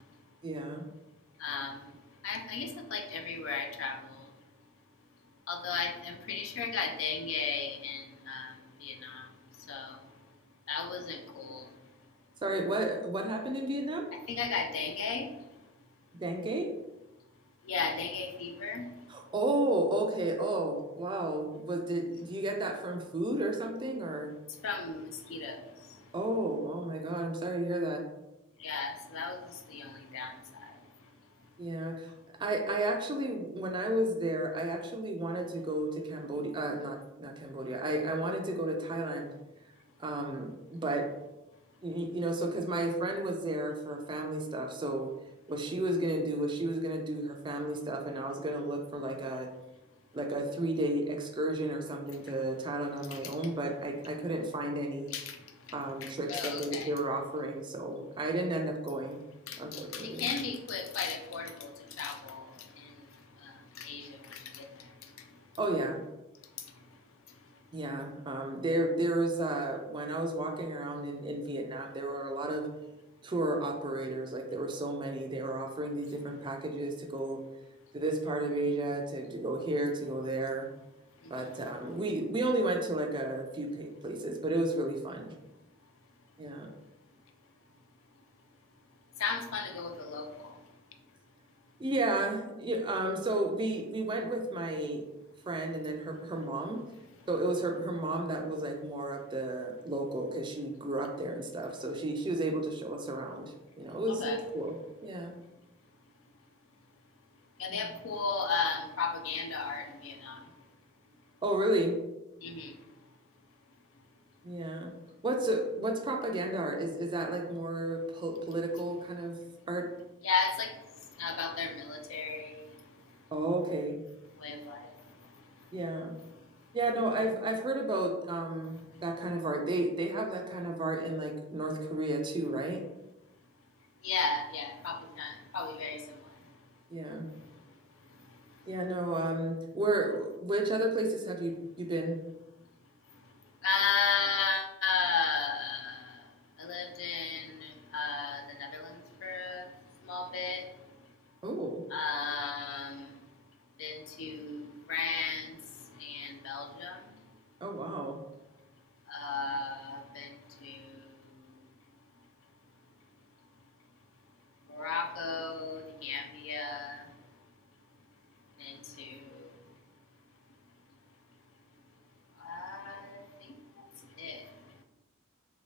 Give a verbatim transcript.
Yeah. Um, I, I guess I've liked everywhere I traveled. Although I, I'm pretty sure I got dengue in um, Vietnam, so that wasn't cool. Sorry, what what happened in Vietnam? I think I got dengue. Dengue? Yeah, dengue fever. Oh, okay. Oh, wow. Was did, do you get that from food or something or? It's from mosquitoes. Oh, oh my God. I'm sorry to hear that. Yeah, so that was just the only downside. Yeah, I I actually when I was there, I actually wanted to go to Cambodia, uh, not not Cambodia. I I wanted to go to Thailand, um, but you, you know, so because my friend was there for family stuff, so what she was gonna do was she was gonna do her family stuff, and I was gonna look for like a like a three day excursion or something to Thailand on my own, but I I couldn't find any um trips that Oh, they, they okay. were offering, so I didn't end up going, It unfortunately. can be quite, quite affordable to travel in um, Asia when you get there. Oh yeah, yeah. Um, there, there was uh, when I was walking around in, in Vietnam, there were a lot of tour operators. Like there were so many. They were offering these different packages to go to this part of Asia, to, to go here, to go there. But Hmm. um, we we only went to like a few pa- places, but it was really fun. Yeah. Sounds fun to go with a local. Yeah, yeah. Um, so we we went with my friend and then her her mom. So it was her her mom that was like more of the local because she grew up there and stuff. So she she was able to show us around. You know, it was it was Okay. cool. Yeah. Yeah, they have cool um, propaganda art in Vietnam. Oh, really? Hmm. Yeah. What's uh, what's propaganda art? Is is that like more po political kind of art? Yeah, it's like about their military Oh, okay. way of life. Yeah. Yeah, no, I've I've heard about um that kind of art. They they have that kind of art in like North Korea too, right? Yeah, yeah, probably not, probably very similar. Yeah. Yeah, no, um where which other places have you you been? Uh, uh, I lived in uh, the Netherlands for a small bit. Oh, Um, been to France and Belgium. oh wow. Uh, been to Morocco, the Gambia, been to uh, I think that's it.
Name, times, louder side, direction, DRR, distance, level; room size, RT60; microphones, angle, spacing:
voice 1, 0.4-0.9 12.4-14.1 16.1-16.7 19.1-24.3 26.1-28.0 31.6-32.1 32.4-39.3 40.0-41.1 41.8-45.1 45.5-49.5 50.1-55.1 55.7-59.2 59.6-60.3 65.6-66.0 67.7-72.7 73.2-77.4 77.9-80.7 81.3-85.3 86.4-86.7 91.8-95.0 95.5-96.8 97.3-104.8 105.0-105.3 107.7-108.0 111.4-112.0 114.4-114.9 115.2-119.4 119.7-119.9 123.3-124.0 125.7-126.2 126.7-132.8 136.9-137.3 138.7-142.2 151.4-151.8 157.6-158.2, right 1 dB, 25° right, 4 dB, 0.4 m, -33 dB
voice 2, 1.4-1.8 2.2-4.3 5.5-9.3 9.7-10.0 10.7-11.7 14.3-15.3 17.6-18.9 24.6-25.6 28.6-30.7 55.1-55.4 56.0-56.9 59.5-62.9 63.4-64.9 89.2-90.6 104.2-104.4 107.6-110.4 112.4-112.7 120.2-120.8 121.2-122.7 124.4-124.9 134.0-136.2 143.6-146.3 146.6-149.7 150.0-150.7 151.9-153.2 153.8-155.6 156.0-157.0 159.1-161.0 164.7-167.0 168.6-169.5 172.4-173.2 174.2-174.5, left 5 dB, 75° left, 4 dB, 0.5 m, -35 dB
3.2 x 2.7 x 3.1 m, 0.98 s
head